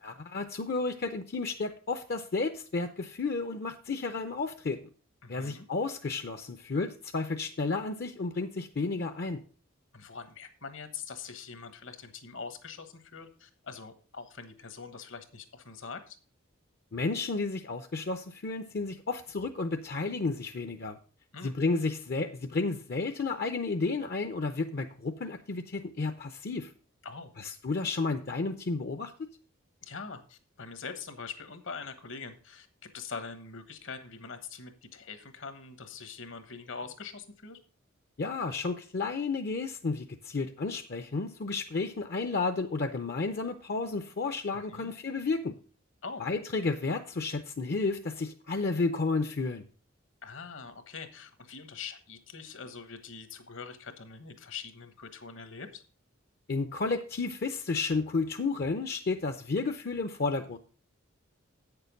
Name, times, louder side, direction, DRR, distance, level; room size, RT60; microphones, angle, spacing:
voice 1, 0.0-4.8 5.3-9.4 16.9-21.0 21.4-26.7 27.4-29.1 38.2-45.5 46.2-49.7 56.5-60.6, left 3 dB, 50° left, 8 dB, 0.5 m, -32 dB
voice 2, 5.2-5.7 9.9-16.2 21.3-21.5 27.0-27.3 29.8-37.6 44.5-44.9 46.0-46.2 50.2-55.8, left 5 dB, 65° left, 9 dB, 1.2 m, -43 dB
8.7 x 6.7 x 5.2 m, 0.39 s
head